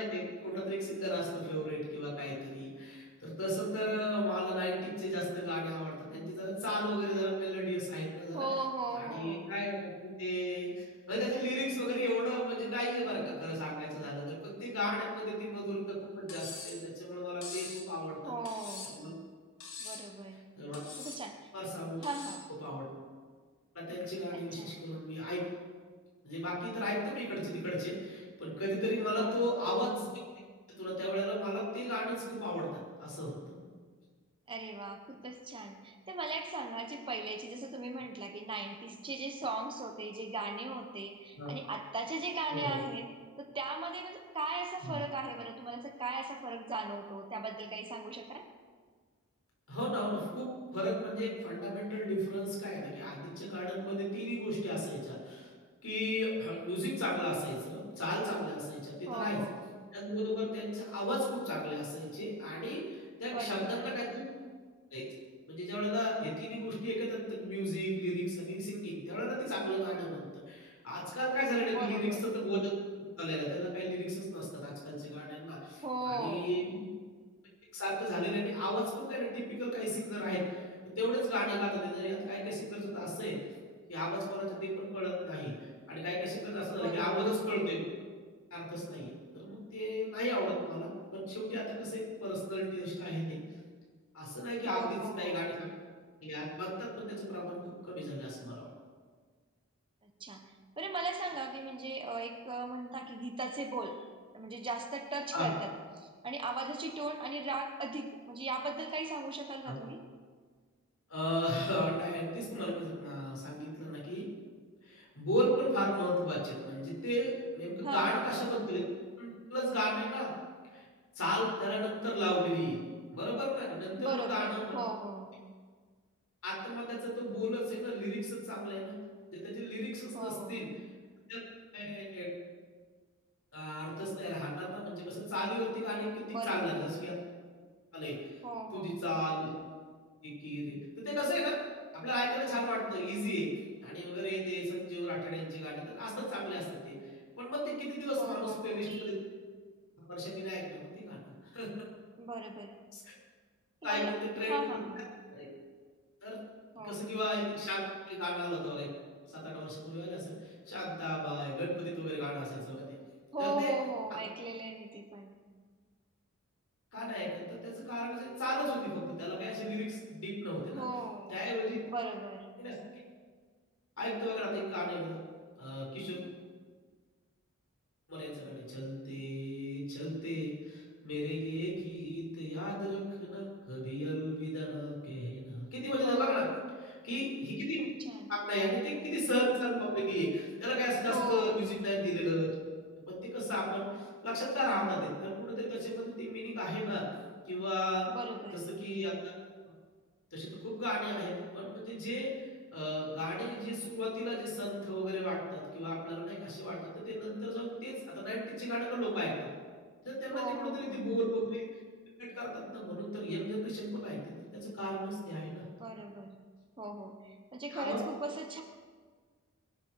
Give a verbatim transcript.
कुठंतरी एक सिंगर असतं फेवरेट किंवा काहीतरी, तर तसं तर मला नाईंटीजचे जास्त गाणे आवडतात. त्यांची जरा चाल वगैरे जरा मेलोडियस आहेत ना हो, जरा हो, आणि हो. काय आहे ना, की ते म्हणजे त्याचे लिरिक्स वगैरे एवढं म्हणजे नाहीये बरं का खरं सांगायचं झालं तर. पण ती गाण्यामध्ये ती मधुरता खूपच जास्त आहे. त्याच्यामुळे मला ते खूप आवडतात. हो. आपलं बरोबर. खूपच छान. हां, हां. खूप आवडतं. मला त्यांची गाणी अच्छा. विशेष करून मी ऐक म्हणजे बाकी तर ऐकतो मी इकडचे-तिकडचे. पण कधीतरी मला तो आवाज तुला त्यावेळेला मला ती गाणीच खूप आवडतात, असं होतं. अरे वाह! खूपच छान. तर मला एक सांगा, जे पहिल्याचे जसं तुम्ही म्हटला, की नाइंटीजचे जे सॉन्ग्स होते, जे गाणे होते हां. आणि आत्ताचे जे गाणे हो, हो. आहेत, तर त्यामध्ये म्हणजे काय असा हं. फरक आहे बरं? तुम्हाला असं काय असा फरक जाणवतो? त्याबद्दल काही सांगू शकाल? हो ना, हो ना. खूप फरक म्हणजे एक फंडामेंटल डिफरन्स काय आहे ना, की आधीच्या गाण्यांमध्ये तिन्ही गोष्टी असायच्या, की म्युझिक चांगलं असायचं, चाल चांगल्या असायच्या, ते हो, तर आहेच. हो. त्याचबरोबर त्यांचे आवाज खूप चांगले असायचे आणि त्या शब्दांना बरोबर. काहीतरी द्यायचं. म्हणजे ज्यावेळेला हे तिन्ही गोष्टी एकत्र म्युझिक, लिरिक्स आणि सिंगिंग त्यावेळेला ते चांगलं गाणं बनतं. आजकाल काय झालं ना, की बरोबर. लिरिक्सचं तर बोलच झालेलं त्याला काही लिरिक्सच नसतात आजकालच्या गाण्यांना आणि हो. एकसारखं झालेलं आहे आणि आवाज पण काय ना टिपिकल काही सिंगर आहेत, तर तेवढेच गाणे गातात आहेत आणि आता काही-काही सिंगरचं तर असं आहे, की आवाज कोणाचा ते पण कळत नाही आणि काही-काही सिंगरचं असं झालं, की बरोबर. आवाजच कळतोय, अर्थच नाहीये. तर मग ते नाही आवडत मला. पण शेवटी आता कसं एक पर्सनल टेस्ट आहे ते. असं नाही, की हो, अगदीच हो, नाही हो. गाणी बनतात, पण त्याचं प्रमाण खूप कमी झालं असं मला वाटतं. अच्छा. बरं मला सांगा, की म्हणजे अ, एक अ, म्हणता की गीताचे बोल म्हणजे जास्त टच हां, करतात आणि आवाजाची टोन आणि राग अधिक म्हणजे याबद्दल काही सांगू शकाल का हां. तुम्ही? अ, नाही तेच तुम्हाला मी अ, सांगितलं ना, की बोल पण फार महत्वाचे आहेत. म्हणजे ते नेमकं हां, गाणं हां. कशाबद्दल आहे? सिंपलच गाणं आहे ना, चाल त्याला नंतर लावलेली आहे. बरोबर ना? नंतर मग बरोबर. गाणं हो, म्हणजे हो. आत्मदाचा तो बोलच आहे ना, लिरिक्सच चांगलं आहे ना. जर त्याचे लिरिक्सच हो, नसतील, हो. तर त्यात अ, अर्थच नाही राहणार ना, म्हणजे कसं चालीवरती गाणी किती चालणार आहे, बरोबर. जसं की आता आलंय, हो, हो. तुझी चाल एकेरी. तर ते कसं आहे ना, आपल्याला ऐकायला छान वाटतं, ईझी आहे आणि वगैरे ते संजीव राठोड यांची गाणी तर असतात चांगले असतात ते. पण मग ते किती दिवस हो, माणूस हो, हो. प्लेलिस्टमध्ये वर्षांनी नाही ऐकणार ना ते गाणं. बरोबर. तर मला ऐकून ते हां, हां, हां. ट्रेंड तर हो. कसं किंवा एक शांताबाई गाणं आलं होतं बघा, एक सात आठ वर्षापूर्वी आलं असेल. शांताबाई, गणपतीत वगैरे गाणं असायचं बघा ते. हो, तर ते हो, हो. आता ऐकलेलं आहे मी ते पण. का नाही ऐकत? तर त्याचं कारण असं चालच होती फक्त. त्याला काही असे लिरिक्स डीप नव्हते ना. हो. त्याऐवजी बरोबर. ऐकतो बघा आता एक गाणं आहे बघा, अ, किशोर कुमार यांचं गाणं आहे, चलते चलते मेरे ये गीत याद रखना, कभी अलविदा ना कहना. किती म्हणजे ते बघा ना, हो. की ही किती खूप छान. भावना आहे आणि ते किती सहज लावलेली आहे. त्याला काय असं जास्त हो. म्युझिक नाही दिलेलं. पण ते कसं आपण लक्षात का राहतात ते? तर कुठेतरी त्याच्यामध्ये ते मीनिंग आहे ना किंवा बरोबर. जसं की आता तशी तर खूप गाणी आहेत. पण म्हणजे जे अ, गाणे जे सुरुवातीला जे संथ वगैरे वाटतात किंवा आपल्याला नाही का असे वाटतात, तर ते नंतर जाऊन तेच आता नाइंटीजची गाणं का लोकं ऐकतात. तर हो, त्यांना ते हो, कुठेतरी ते हो. बोल वगैरे रिलेट करतात ना, म्हणून तर यंग जनरेशन पण ऐकते. तर त्याचं कारणच ते आहे ना. बरोबर. हो, हो. म्हणजे खरंच त्यामुळे खूप असं छान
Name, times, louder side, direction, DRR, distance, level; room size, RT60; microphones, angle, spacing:
voice 1, 0.0-8.4 8.9-18.3 18.9-19.1 20.6-20.8 21.5-22.0 22.6-22.9 23.7-25.4 26.2-30.1 30.7-33.6 41.3-41.5 42.5-42.8 44.8-45.0 49.7-55.5 55.8-59.4 59.9-64.3 64.9-65.0 65.5-72.7 73.2-76.9 77.7-83.4 83.9-87.8 88.5-93.4 94.1-95.7 96.2-97.6 97.9-98.7 105.3-105.5 109.6-109.8 111.1-114.3 114.9-118.8 119.2-120.3 120.7-120.9 121.1-122.8 123.1-124.8 126.4-129.0 129.3-130.7 131.3-131.4 131.7-132.3 133.5-137.2 137.9-138.2 138.7-139.5 140.2-141.6 141.9-143.5 143.8-146.9 147.4-149.1 150.0-151.7 152.9-153.1 153.8-154.8 155.3-155.5 156.2-156.4 156.8-158.9 159.3-163.0 163.4-163.7 166.9-170.8 171.3-171.8 172.6-172.8 174.0-175.2 175.6-176.2 178.1-186.5 186.8-187.9 188.3-192.5 193.1-197.0 197.4-198.1 198.5-199.3 200.3-209.5 210.0-211.6 212.2-215.6 217.7-218.0, equal, 80° left, -3 dB, 6.1 m, -35 dB
voice 2, 8.3-9.5 18.2-19.1 19.8-20.6 21.0-21.5 22.0-22.5 24.3-24.8 29.2-29.5 34.5-43.1 43.4-48.4 59.1-59.7 63.3-64.1 71.7-72.3 75.8-76.6 86.8-87.5 94.6-95.5 100.0-104.1 104.3-110.0 117.8-118.4 124.0-125.4 130.1-130.8 136.3-136.8 138.4-139.1 148.2-149.1 152.2-152.8 153.8-154.1 154.4-155.2 156.7-157.1 163.3-165.4 170.7-171.4 171.9-172.6 186.0-186.6 187.8-188.3 191.1-191.6 198.1-198.7 210.3-211.1 215.8-216.4 216.8-218.6, right 3 dB, 25° right, 5 dB, 1.2 m, -39 dB
Cutlery silverware, 16.3-16.8 17.4-17.9 18.5-19.1 19.6-20.1 20.7-21.2 22.0-22.5, left 4 dB, 65° left, 2.8 m, -44 dB
22.5 x 11.5 x 4.9 m, 1.5 s
head